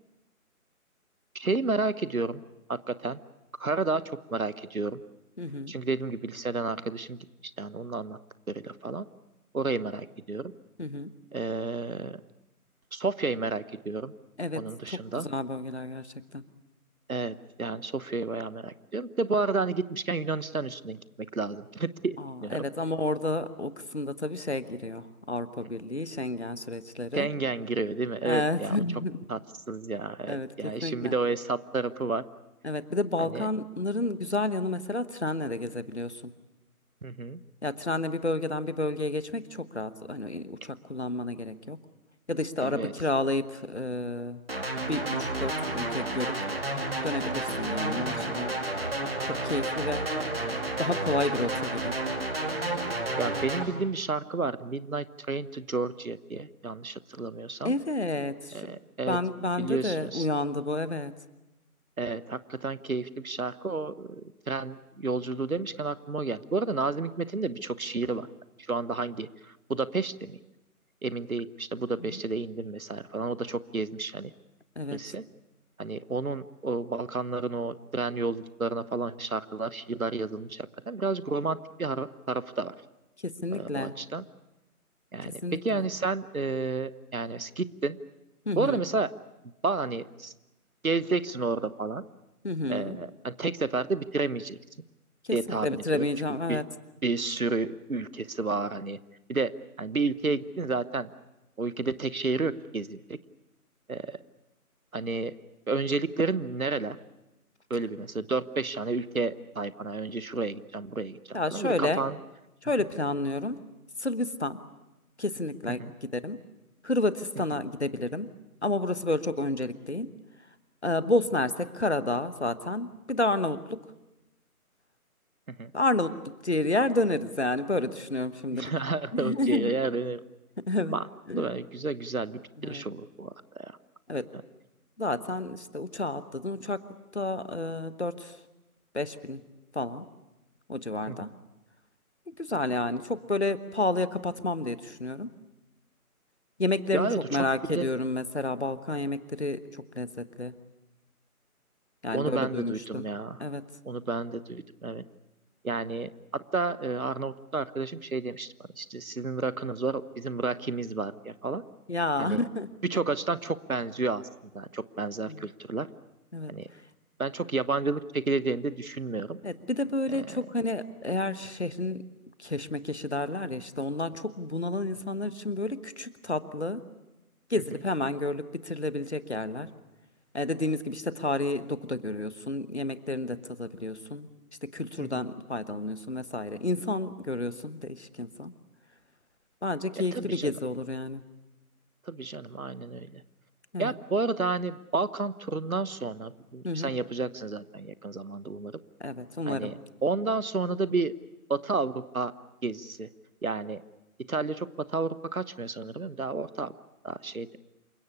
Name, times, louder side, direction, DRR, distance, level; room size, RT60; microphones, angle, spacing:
voice 1, 1.3-2.4 2.7-3.2 3.6-5.0 5.7-7.2 7.6-8.2 8.5-9.0 9.5-10.5 11.3-12.2 12.9-14.1 14.5-15.3 17.1-21.0 21.3-22.6 27.1-28.8 29.3-29.4 29.7-32.2 33.2-33.5 37.0-37.4 42.6-42.9 47.5-47.6 53.2-57.7 58.5-59.2 59.6-60.3 62.0-68.3 68.7-70.4 71.0-74.3 74.9-75.2 75.8-82.7 83.5-84.2 85.1-88.0 88.6-89.1 89.6-90.3 90.8-92.0 92.7-94.6 95.3-96.0 96.5-96.6 97.0-99.0 99.3-99.5 99.8-101.1 101.6-103.0 103.9-104.2 104.9-105.3 105.7-107.0 107.7-112.2 115.8-115.9 125.5-125.7 128.5-130.2 130.8-131.0 131.4-133.8 141.1-141.3 146.9-147.2 147.7-147.8 152.1-153.4 153.8-155.0 155.6-161.6 162.2-162.4 162.9-164.2 164.5-165.9 166.5-166.7 167.2-169.4 170.2-170.3 185.0-185.3 190.1-190.5 192.1-193.2 193.8-198.8 199.5-199.7 200.0-201.1 201.5-202.3 202.6-203.1 203.4-203.8 204.3-206.7 207.0-207.6, right 3 dB, 65° right, 17 dB, 1.2 m, -31 dB
voice 2, 5.4-5.7 10.8-11.1 14.4-14.6 14.9-16.4 22.2-27.3 28.2-29.1 30.3-30.5 30.8-31.1 32.6-36.3 37.6-41.8 42.3-44.4 44.8-46.3 47.0-48.5 49.2-50.1 50.8-52.0 57.6-58.7 59.1-61.1 72.0-72.2 74.8-75.0 83.2-83.9 85.4-85.9 88.4-88.8 92.4-93.0 95.2-96.6 111.3-112.0 112.6-113.6 114.0-114.6 115.2-116.4 116.8-118.3 118.6-120.1 120.8-123.8 125.7-128.7 129.1-129.7 130.7-131.0 131.3-131.5 132.6-132.8 134.1-134.3 135.0-136.8 137.1-138.4 138.9-139.4 139.7-140.0 140.7-141.3 142.4-145.3 146.6-150.5 152.0-153.1 153.4-153.6 161.9-162.7 165.3-165.5 166.3-166.8 169.4-172.0 172.4-176.8 177.5-179.7 180.3-184.3 184.6-188.5 189.6-191.2 193.7-193.9 196.6-196.9 199.0-199.7, left 2 dB, 50° left, 14 dB, 1.2 m, -30 dB
sound 1, 44.5-53.6, right 2 dB, 40° right, 2.4 m, -31 dB
28.0 x 17.0 x 9.8 m, 0.99 s
figure-of-eight pair, 170°, 45 cm